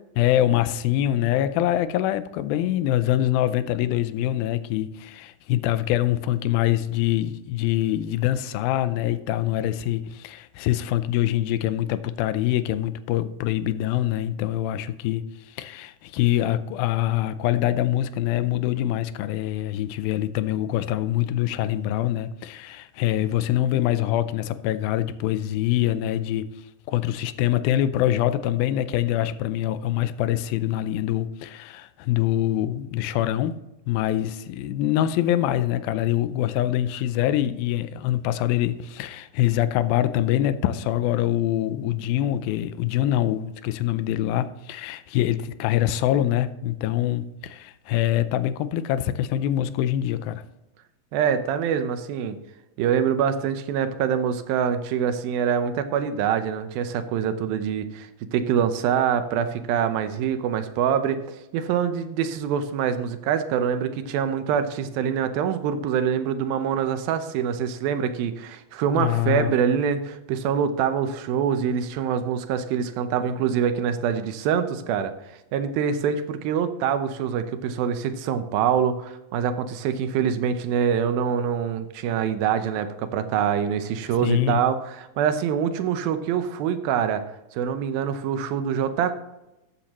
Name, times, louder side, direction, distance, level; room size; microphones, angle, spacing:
voice 1, 0.2-26.5 26.9-33.6 33.9-50.4 69.0-69.5 84.2-84.6, left 13 dB, 90° left, 2.5 m, -24 dB
voice 2, 51.1-52.4 52.8-61.2 61.5-75.1 75.5-87.2 87.5-89.2, right 8 dB, 85° right, 2.7 m, -25 dB
13.5 x 8.4 x 3.0 m
omnidirectional pair, 4.1 m